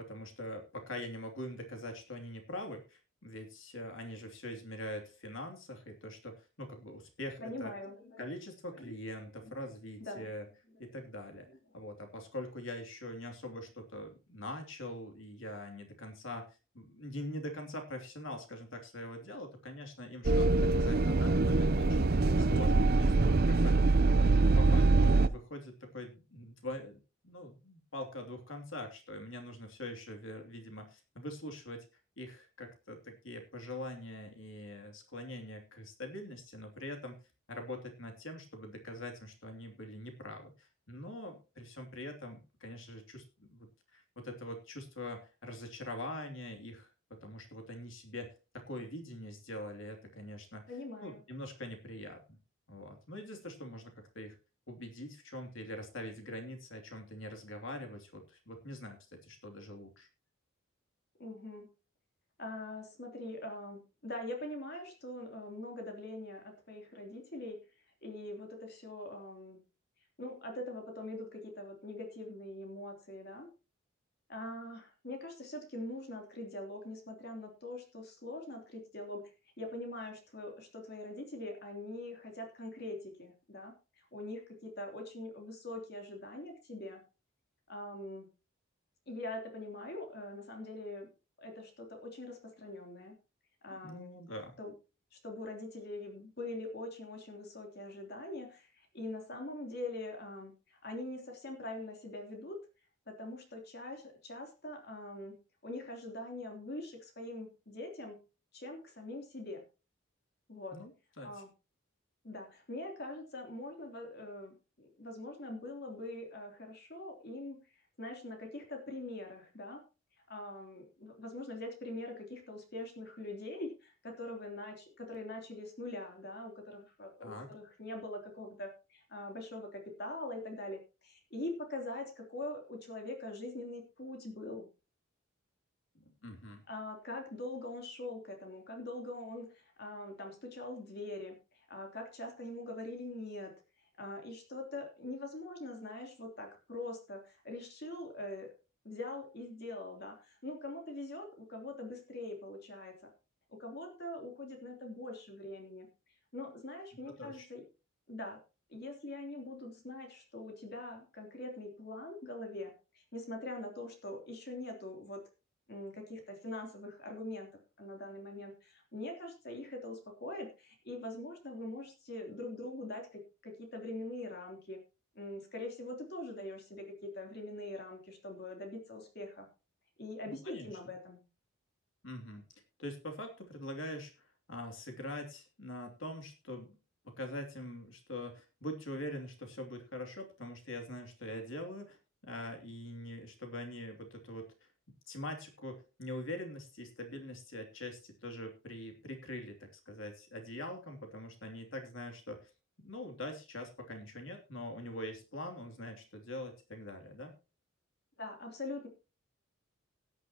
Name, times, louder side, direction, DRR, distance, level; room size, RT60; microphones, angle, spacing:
voice 1, 0.0-7.7 8.2-10.4 10.8-11.5 11.7-16.5 16.7-23.7 24.1-27.0 27.2-31.8 32.2-37.1 37.5-46.9 47.2-50.6 51.0-52.4 52.7-54.3 54.7-60.1 93.7-94.5 110.7-110.9 111.2-111.4 127.2-127.5 135.9-136.6 157.1-157.5 180.3-180.7 182.0-182.4 182.8-186.8 187.2-192.0 192.2-194.5 195.1-202.5 202.8-207.3, left 1 dB, 70° left, 4 dB, 2.9 m, -44 dB
voice 2, 7.4-8.2 8.7-8.9 10.0-10.3 11.5-11.6 50.7-51.2 61.2-61.7 62.4-67.6 68.0-69.6 70.2-73.5 74.3-79.3 79.6-87.0 87.7-88.3 89.1-91.1 91.4-93.1 93.6-94.2 94.6-94.7 95.1-102.6 103.1-105.4 105.6-108.2 108.5-109.6 110.5-110.8 111.2-111.5 112.2-117.6 118.0-119.8 120.3-134.7 136.7-143.5 144.0-148.5 148.8-153.0 153.6-155.9 156.3-157.6 158.1-158.4 158.7-165.2 165.7-167.5 167.8-174.8 175.1-179.5 180.0-181.2 208.2-208.9, left 1 dB, 50° left, 3 dB, 3.3 m, -43 dB
sound 1, 20.2-25.3, right 3 dB, 45° right, 0.7 m, -24 dB
17.0 x 11.0 x 3.0 m, 0.32 s
head